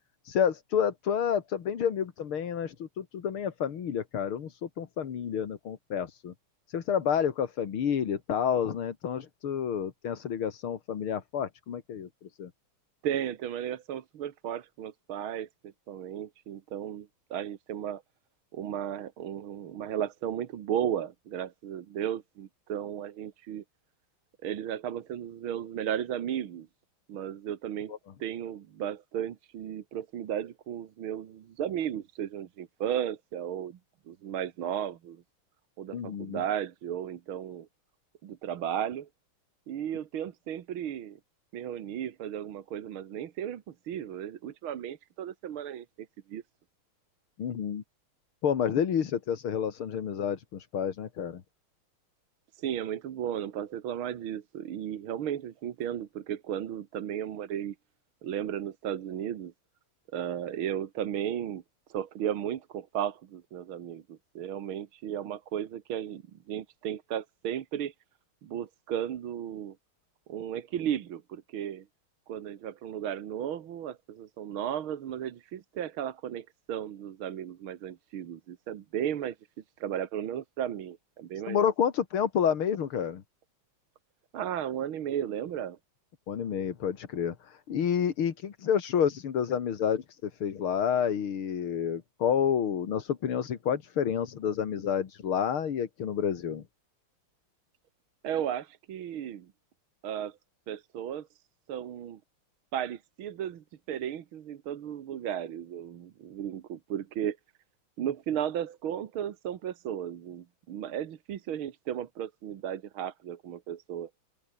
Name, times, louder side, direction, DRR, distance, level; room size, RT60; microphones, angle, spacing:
voice 1, 0.2-6.3 6.7-12.5 27.9-28.0 35.9-36.4 47.4-47.8 48.4-51.4 81.5-83.2 86.3-96.6, left 8 dB, 80° left, 2.7 m, -29 dB
voice 2, 13.0-18.0 18.5-23.6 24.4-26.7 27.1-33.8 34.1-35.2 35.8-37.7 38.2-39.1 39.7-41.2 41.5-46.4 52.6-57.8 58.2-59.5 60.1-61.6 61.9-66.2 66.5-67.9 68.4-69.8 70.3-71.9 72.3-79.4 79.8-81.6 84.3-85.8 98.2-99.5 100.0-100.4 100.7-101.3 101.7-102.2 102.7-107.4 108.0-114.1, right 10 dB, 80° right, 2.1 m, -35 dB
open air
omnidirectional pair, 2.3 m